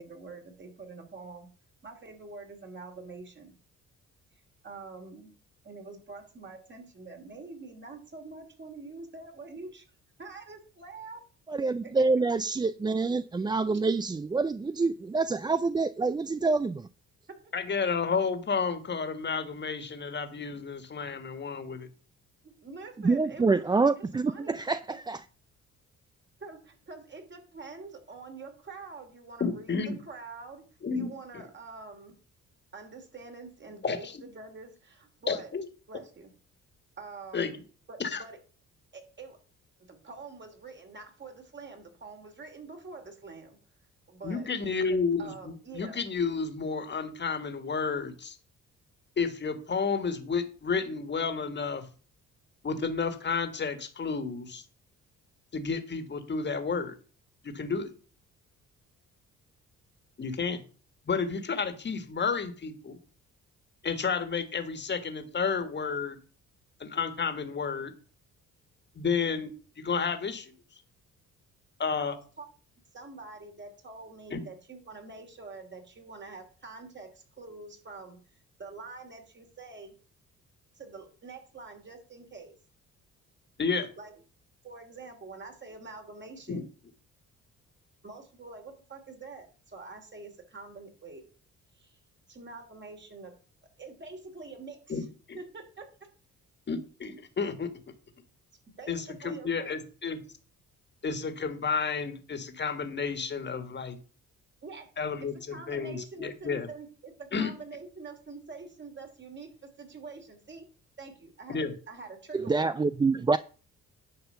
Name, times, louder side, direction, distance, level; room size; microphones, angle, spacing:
voice 1, 0.0-1.5 1.8-3.5 4.6-5.3 5.6-9.9 10.2-11.2 11.8-12.1 17.4-17.5 22.4-23.6 23.9-24.6 26.4-30.6 30.9-32.2 32.7-35.5 35.9-36.3 37.0-37.6 37.9-38.4 38.9-39.4 39.9-43.6 44.1-44.5 45.2-46.0 72.0-72.5 72.9-78.2 78.6-79.9 80.7-82.5 84.0-84.1 84.6-86.7 88.0-91.2 91.7-92.0 92.3-93.3 93.8-95.1 95.3-95.9 98.8-99.8 104.6-104.9 105.2-110.7 111.0-112.7, right 3 dB, 35° right, 2.8 m, -45 dB
voice 2, 11.5-16.9 23.0-25.2 112.3-113.4, right 3 dB, 15° right, 0.3 m, -26 dB
voice 3, 17.5-21.9 29.4-30.0 30.8-31.4 33.8-34.1 35.3-35.6 37.3-37.5 38.0-38.2 44.2-48.4 49.2-51.8 52.6-54.6 55.5-56.9 57.4-57.9 60.2-60.6 61.0-63.0 63.8-66.2 66.8-67.9 68.9-70.5 71.8-72.1 74.3-74.4 83.6-83.9 86.5-86.6 94.9-95.0 95.3-95.4 96.7-97.7 98.9-100.2 101.0-104.0 105.0-106.7 107.3-107.5 111.5-111.7, left 5 dB, 35° left, 1.7 m, -31 dB
10.5 x 4.4 x 6.8 m
cardioid pair, 90°, 30 cm